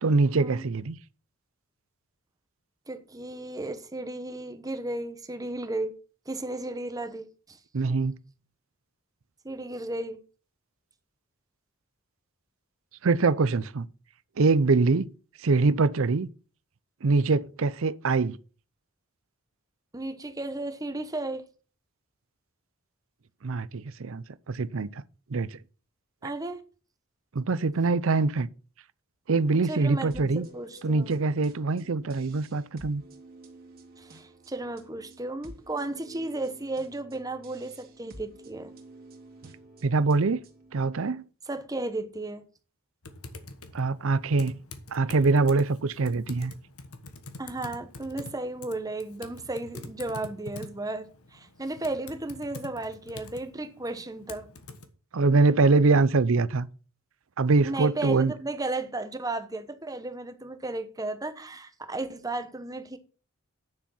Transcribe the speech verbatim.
तो नीचे कैसे गिरी? क्योंकि सीढ़ी ही गिर गई, सीढ़ी हिल गई, किसी ने सीढ़ी हिला दी। नहीं, सीढ़ी गिर गई। फिर से आप क्वेश्चन सुनो। एक बिल्ली सीढ़ी पर चढ़ी, नीचे कैसे आई? नीचे कैसे? सीढ़ी से आई। हाँ ठीक है, सही आंसर। बस इतना ही था, डेढ़ से। अरे बस इतना ही था इनफैक्ट। एक बिल्ली सीढ़ी पर चढ़ी तो नीचे कैसे आई? तो वहीं से उतर आई, बस बात खत्म। चलो मैं पूछती हूँ, कौन सी चीज ऐसी है जो बिना बोले सब कह देती है? बिना बोले क्या होता है? सब कह देती है। आंखें। आंखें बिना बोले सब कुछ कह देती हैं। हाँ तुमने सही बोला, एकदम सही जवाब दिया इस बार। मैंने पहले भी तुमसे ये सवाल किया था, ये ट्रिक क्वेश्चन था और मैंने पहले भी आंसर दिया था। अभी इसको पहले तुमने गलत जवाब दिया था, पहले मैंने तुम्हें करेक्ट किया था, इस बार तुमने ठीक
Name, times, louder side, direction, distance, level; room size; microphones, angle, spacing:
voice 1, 0.0-1.0 7.7-8.1 13.0-13.9 14.4-15.1 15.4-16.3 17.0-18.4 23.4-25.0 25.3-25.6 27.3-28.5 29.3-30.5 30.8-33.0 39.8-40.4 40.7-41.2 43.7-44.5 44.9-46.5 55.1-56.7 57.4-58.3, right 3 dB, 65° right, 0.6 m, -24 dB
voice 2, 2.9-6.0 6.3-7.6 9.4-10.2 19.9-21.5 26.2-26.6 29.5-31.1 34.0-38.7 41.5-42.4 47.4-54.5 57.6-63.0, right 2 dB, 15° right, 1.0 m, -34 dB
sound 1, 30.1-40.8, right 1 dB, 45° right, 2.4 m, -51 dB
Typing, 43.0-54.9, left 3 dB, 90° left, 1.4 m, -45 dB
9.8 x 7.2 x 5.6 m
head